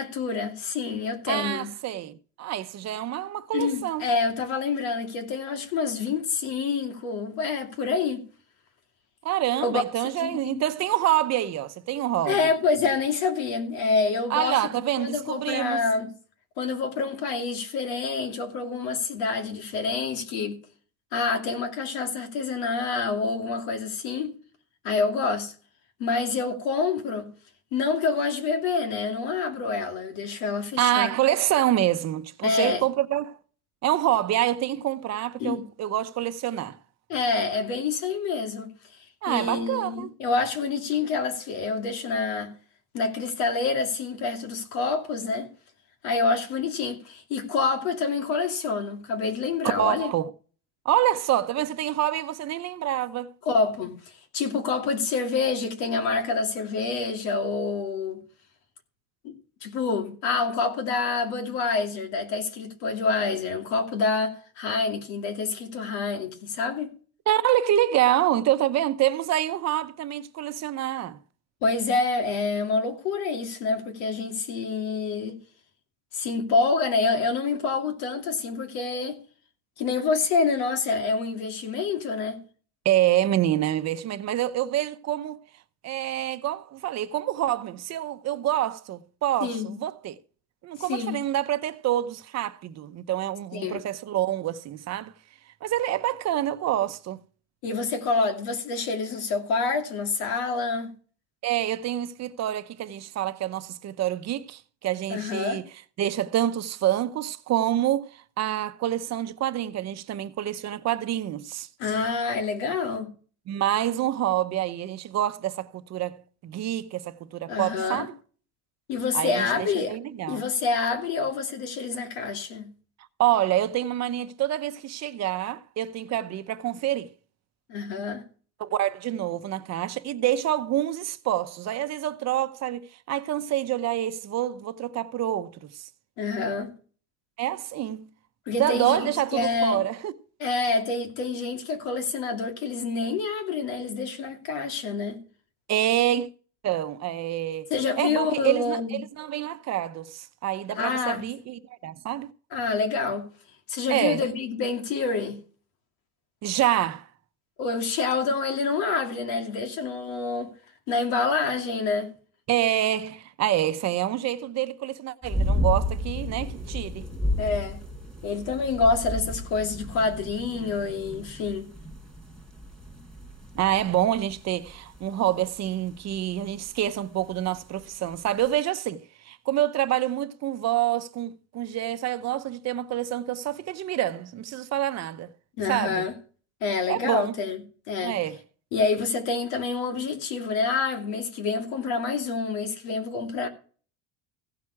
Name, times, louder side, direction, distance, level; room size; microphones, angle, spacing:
voice 1, 0.0-1.7 3.5-8.2 9.6-9.8 10.1-10.6 12.3-16.1 16.6-20.6 21.1-24.3 24.8-25.5 26.0-27.3 27.7-31.1 32.4-32.8 35.4-35.7 37.1-38.7 39.3-42.5 42.9-45.5 46.0-50.1 53.5-54.0 54.3-58.2 59.2-59.4 59.6-66.9 71.6-75.4 76.1-79.2 79.8-82.4 89.4-89.8 90.9-91.2 93.5-93.8 97.6-100.9 105.1-105.6 111.8-113.1 117.5-118.1 118.9-120.0 120.3-122.7 127.7-128.2 136.2-136.7 138.5-139.8 140.4-145.2 147.7-149.0 150.7-151.3 152.5-153.3 153.7-155.4 157.6-160.5 160.9-162.1 167.4-167.8 168.2-171.7 185.6-186.1 186.6-188.2 188.7-193.5, left 4 dB, 80° left, 2.6 m, -27 dB
voice 2, 1.3-4.1 9.2-12.5 14.3-15.8 30.8-33.4 33.8-36.8 39.2-40.1 49.8-50.3 50.8-53.3 67.3-71.2 82.8-85.4 85.8-90.2 90.6-95.1 95.6-97.2 101.4-105.6 106.0-111.7 113.5-118.1 119.1-120.4 123.2-127.1 128.6-132.8 133.1-135.7 137.4-138.0 138.5-140.1 145.7-146.3 146.6-147.7 148.0-152.3 153.9-154.2 156.4-157.1 162.5-167.1 173.5-179.0 179.3-185.3 185.7-186.0 186.9-187.3 188.0-188.4, right 13 dB, 45° right, 0.8 m, -26 dB
sound 1, 165.2-178.5, left 1 dB, ahead, 4.2 m, -33 dB
16.0 x 6.2 x 4.8 m
cardioid pair, 135°, 38 cm